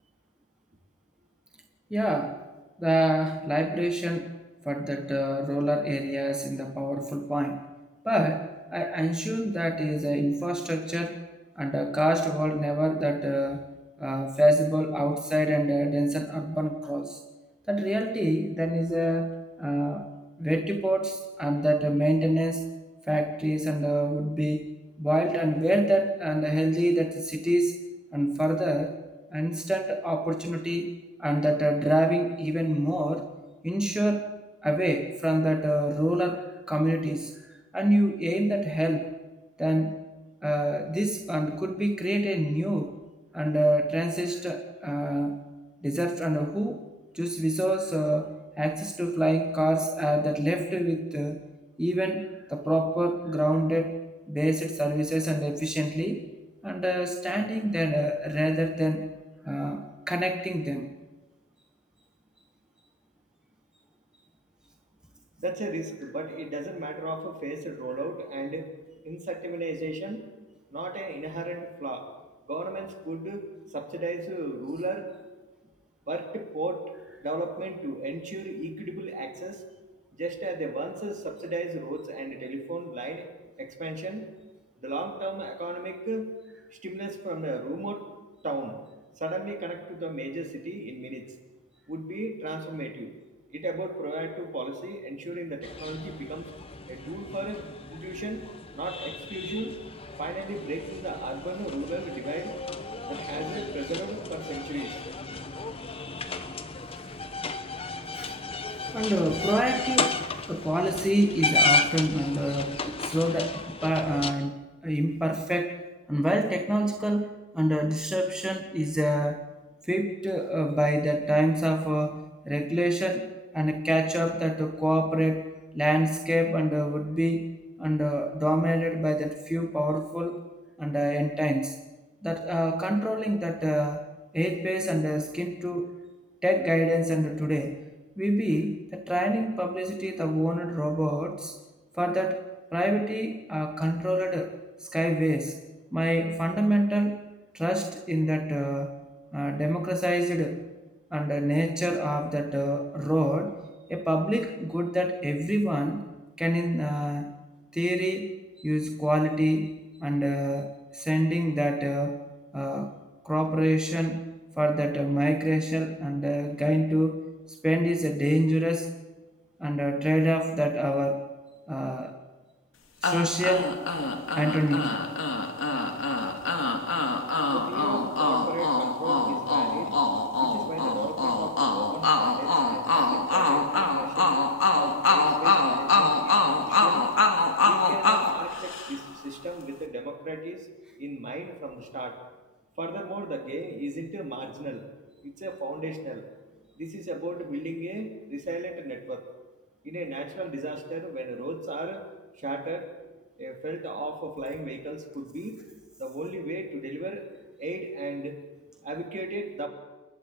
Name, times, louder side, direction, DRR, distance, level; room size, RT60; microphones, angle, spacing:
voice 1, 1.9-2.4 2.8-4.3 4.6-7.6 8.0-11.2 11.6-13.6 14.0-17.2 17.7-20.1 20.4-22.6 23.1-24.7 25.0-27.8 28.1-28.9 29.3-30.9 31.2-33.3 33.6-34.3 34.6-37.3 37.7-39.1 39.6-40.0 40.4-43.0 43.3-45.4 45.8-46.8 47.1-51.5 51.8-54.0 54.3-56.2 56.6-59.1 59.4-60.9 108.1-108.3 108.9-110.2 110.5-115.7 116.1-119.5 119.8-123.3 123.5-125.5 125.7-127.5 127.8-130.4 130.8-131.8 132.2-134.0 134.3-135.9 136.4-137.8 138.2-141.5 141.9-142.4 142.7-144.5 144.8-145.5 145.9-147.2 147.5-149.0 149.3-150.6 151.1-153.5 153.9-156.0 156.4-157.4 157.7-158.3 158.6-159.7 160.0-162.2 162.5-162.9 163.2-164.2 164.6-167.2 167.6-168.9 169.6-171.2 171.7-172.1 173.0-173.7 174.3-175.0, equal, 5° right, 3 dB, 1.5 m, -26 dB
voice 2, 65.4-68.7 69.0-70.3 70.7-72.1 72.5-73.5 73.7-75.1 76.1-76.8 77.2-79.6 80.1-83.3 83.6-84.3 84.8-86.3 86.7-88.1 88.4-88.8 89.2-91.3 91.9-93.1 93.5-96.5 96.9-97.6 97.9-98.5 98.7-99.8 100.2-102.6 103.1-105.0 177.5-179.9 180.4-184.3 184.7-187.1 187.6-190.7 191.0-192.2 192.8-194.9 195.2-196.3 196.8-199.2 199.8-202.0 202.4-202.9 203.4-205.6 206.0-207.2 207.6-208.4 208.8-209.7, right 2 dB, 40° right, 5 dB, 2.8 m, -35 dB
sound 1, 95.6-114.3, left 3 dB, 30° left, 1.2 m, -33 dB
sound 2, 173.0-189.2, left 3 dB, 75° left, 2.8 m, -25 dB
29.0 x 12.0 x 9.0 m, 1.2 s
head